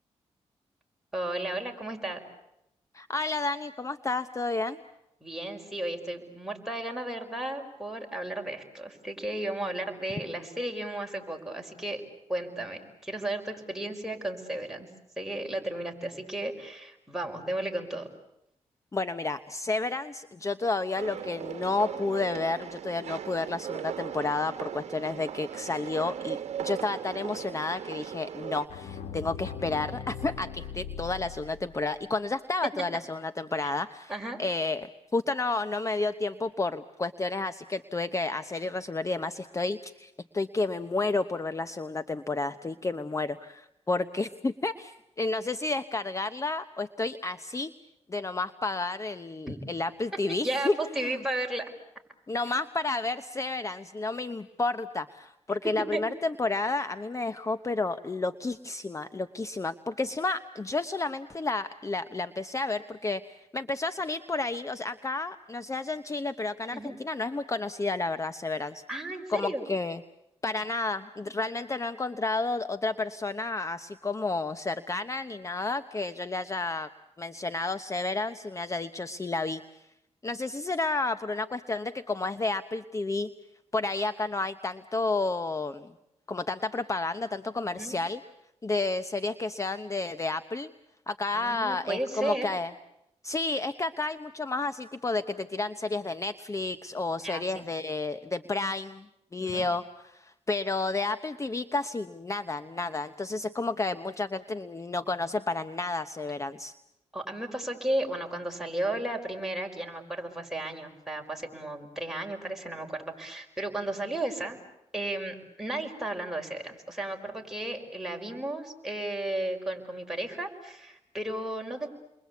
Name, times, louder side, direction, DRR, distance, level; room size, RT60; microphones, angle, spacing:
voice 1, 1.1-2.2 5.2-12.0 12.3-14.9 15.2-18.1 33.6-33.7 34.1-34.4 49.5-49.6 50.4-51.7 55.9-56.0 66.7-67.0 68.9-69.7 87.7-88.0 91.3-92.6 97.2-97.7 99.4-99.7 107.1-114.6 114.9-121.9, right 1 dB, 5° right, 1 dB, 5.3 m, -34 dB
voice 2, 2.9-4.8 18.9-34.1 34.4-47.7 48.1-50.8 51.0-51.2 52.3-68.8 69.3-70.0 70.4-76.9 77.2-79.6 80.2-83.3 83.7-85.9 86.3-88.2 88.6-90.7 91.1-92.7 93.2-99.0 99.3-106.7, left 3 dB, 25° left, 12 dB, 1.0 m, -31 dB
sound 1, 21.0-28.7, right 9 dB, 75° right, 1.1 m, -38 dB
sound 2, 28.7-31.8, left 7 dB, 80° left, 2.4 m, -39 dB
29.5 x 22.5 x 8.3 m, 0.83 s
cardioid pair, 75°, 11 cm